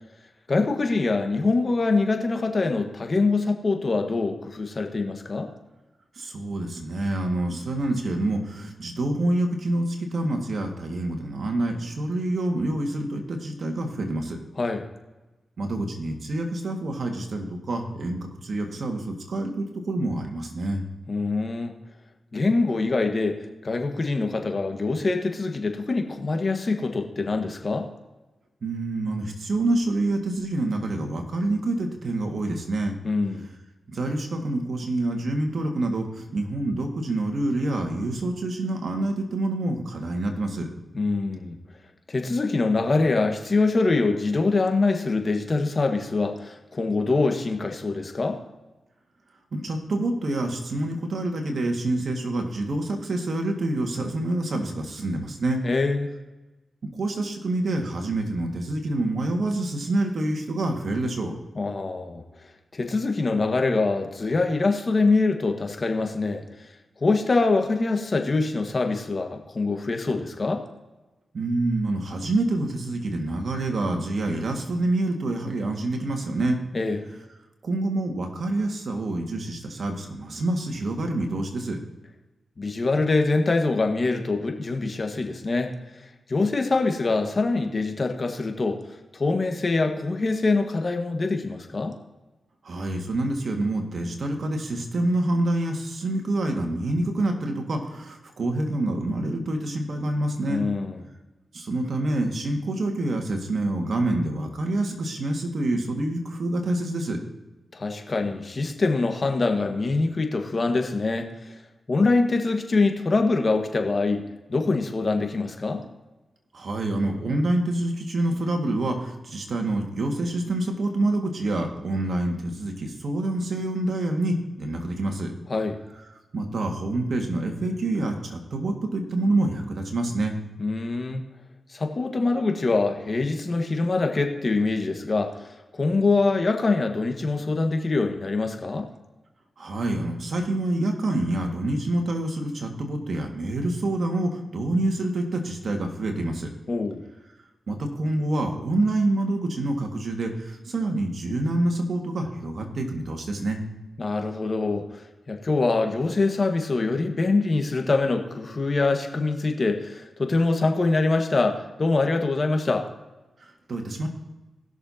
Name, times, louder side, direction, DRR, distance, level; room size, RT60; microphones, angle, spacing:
voice 1, 0.5-5.5 14.6-14.9 21.1-21.7 22.3-27.9 33.0-33.5 40.9-41.6 42.1-48.4 55.6-56.1 61.5-66.7 67.0-70.6 76.7-77.0 82.6-91.9 100.5-101.0 107.7-111.6 111.9-114.2 114.5-115.8 125.5-125.8 130.6-131.2 131.7-138.9 146.7-147.0 154.0-162.9, left 3 dB, 50° left, 4 dB, 1.6 m, -24 dB
voice 2, 6.2-14.4 15.6-20.8 28.6-33.0 33.9-40.7 49.5-55.6 56.8-61.4 71.3-76.6 77.6-81.8 92.6-100.7 101.5-107.2 116.5-125.3 126.3-130.4 139.6-146.5 147.7-153.6 163.4-164.1, right 2 dB, 65° right, 3 dB, 1.9 m, -27 dB
20.0 x 6.7 x 2.9 m, 1.1 s
cardioid pair, 45°, 0 cm